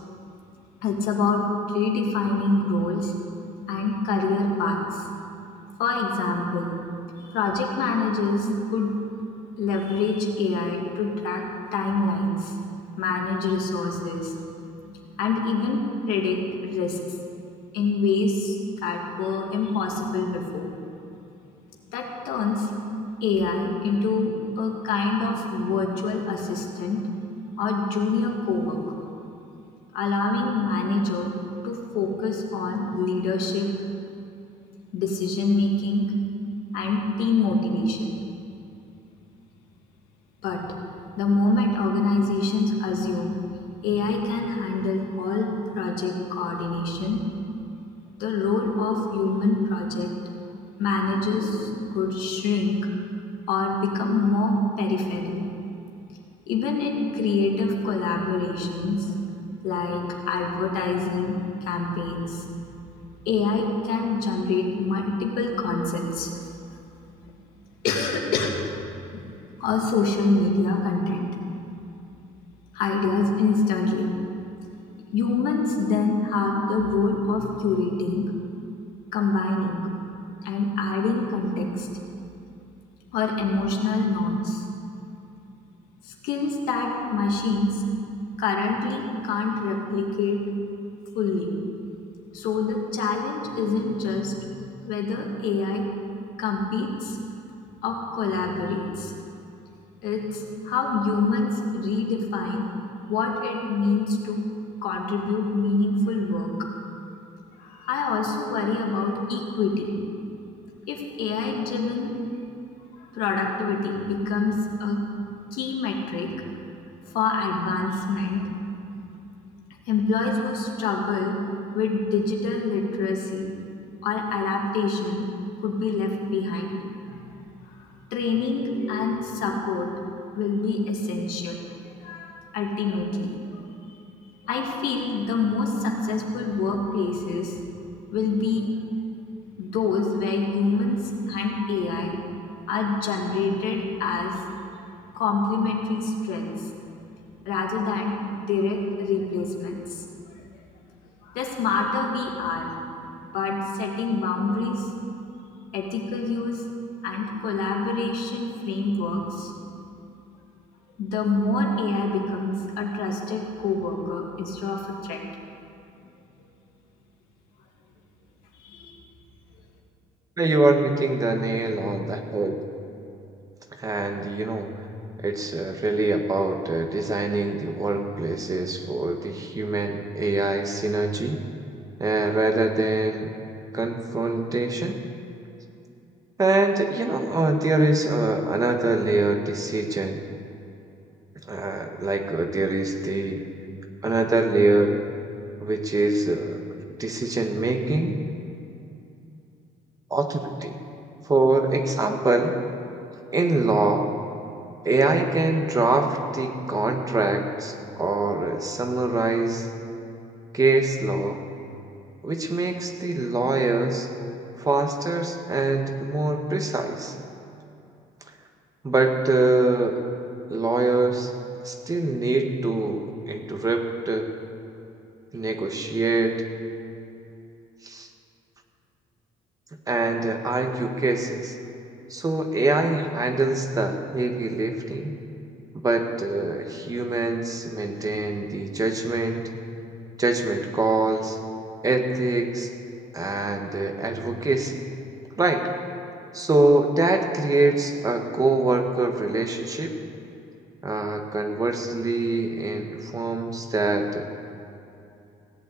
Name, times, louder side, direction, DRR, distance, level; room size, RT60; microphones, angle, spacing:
voice 1, 0.8-3.1 3.7-5.4 5.8-6.7 7.2-8.9 9.6-11.5 11.7-12.5 13.0-14.3 14.8-14.9 15.2-15.8 16.1-17.0 17.7-20.7 21.9-22.7 23.2-27.0 27.6-28.8 29.9-31.3 31.6-33.7 34.9-36.1 36.7-38.2 40.4-40.6 41.2-43.3 43.8-47.2 48.2-50.1 50.8-52.8 53.5-55.7 56.5-59.2 59.6-60.0 60.3-61.3 61.6-62.4 63.3-66.3 67.8-68.6 69.1-69.2 69.6-71.3 72.7-74.1 75.1-78.3 79.1-79.8 80.4-81.9 83.1-84.6 86.0-87.8 88.4-90.4 91.1-91.5 92.3-94.5 94.8-95.8 96.4-97.2 97.8-99.1 100.0-102.7 103.1-104.4 104.8-106.5 107.6-109.9 110.9-112.1 113.0-115.0 115.5-116.3 117.1-118.4 119.9-121.3 121.7-123.5 124.0-125.3 125.6-126.8 127.1-127.2 127.8-129.9 130.3-131.5 132.0-133.5 134.5-137.6 138.1-138.7 139.6-142.1 142.7-144.4 145.1-146.7 147.4-150.0 151.2-152.7 153.3-154.9 155.7-156.6 157.0-159.5 161.0-165.2 168.6-169.0, left 3 dB, 90° left, 0 dB, 2.3 m, -26 dB
voice 2, 170.4-172.6 173.7-174.7 175.2-181.4 182.0-183.3 183.7-185.0 186.4-190.2 191.5-193.4 194.0-195.0 195.6-198.2 200.1-200.8 201.2-202.5 203.3-204.1 204.8-209.7 210.5-211.4 212.2-214.1 214.6-217.2 218.8-220.0 220.5-221.3 221.6-224.3 225.3-226.4 227.8-228.1 229.9-231.6 232.1-235.1 235.7-239.5 240.2-241.4 241.8-242.7 243.1-244.8 245.4-245.7 246.3-249.9 250.8-254.2, right 2 dB, 25° right, 5 dB, 1.5 m, -24 dB
17.0 x 8.4 x 8.5 m, 2.7 s
cardioid pair, 100°, 15 cm